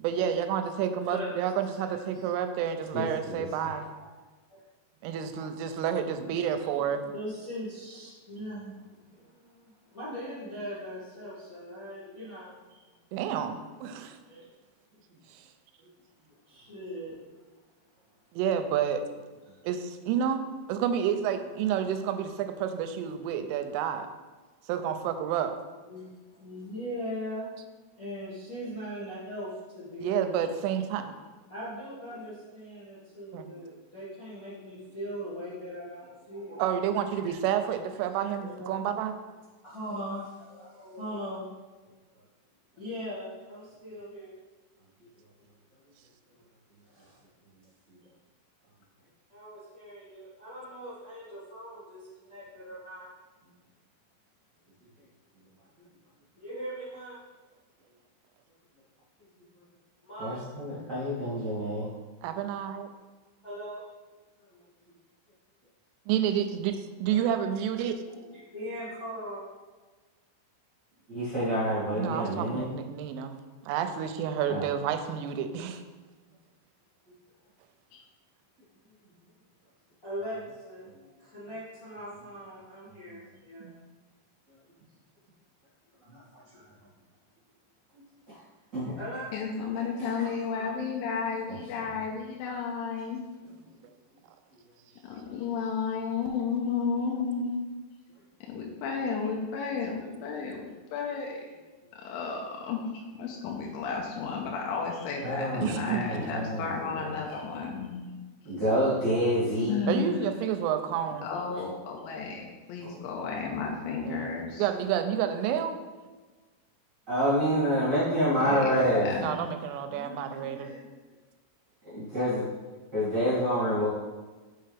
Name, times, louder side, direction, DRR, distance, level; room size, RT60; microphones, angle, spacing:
voice 1, 0.0-3.9 5.0-7.0 13.1-14.2 15.3-15.4 18.3-19.0 19.6-24.1 24.7-25.5 30.0-31.1 33.3-33.5 36.6-39.2 62.2-62.9 66.1-68.0 71.9-73.3 73.6-75.8 83.1-83.2 83.6-83.8 105.6-106.1 109.9-111.3 114.0-114.3 114.6-115.7 119.2-120.7, right 9 dB, 90° right, 8 dB, 3.1 m, -30 dB
voice 2, 1.0-1.3 1.6-2.3 3.8-4.1 4.5-4.6 5.1-5.4 6.2-6.3 7.1-8.7 9.1-12.8 14.2-14.4 16.4-17.1 19.5-19.6 20.1-20.3 25.9-27.5 28.0-30.7 31.5-36.6 38.4-38.9 39.6-41.5 42.8-44.3 46.9-47.1 49.3-53.1 56.4-57.2 60.0-60.4 63.4-63.8 67.1-67.4 67.7-69.4 80.0-83.7 86.0-86.9 89.0-89.3 89.6-90.9 106.0-106.3 109.3-109.4 119.9-120.8, equal, 50° left, -13 dB, 1.0 m, -41 dB
voice 3, 2.9-3.4 60.2-61.9 71.1-72.6 74.5-74.6 88.3-88.4 88.7-89.0 90.0-90.1 91.8-91.9 105.2-106.7 107.0-107.1 108.4-109.8 111.5-111.6 112.9-113.1 117.1-119.1 121.9-122.5 122.9-123.9, equal, 35° right, -12 dB, 1.8 m, -28 dB
voice 4, 89.3-93.2 95.0-97.5 98.5-101.4 102.0-102.8 103.2-108.1 109.7-110.2 111.2-114.6 118.5-119.4, left 5 dB, 85° left, 0 dB, 3.2 m, -33 dB
6.5 x 6.1 x 3.4 m, 1.3 s
omnidirectional pair, 5.6 m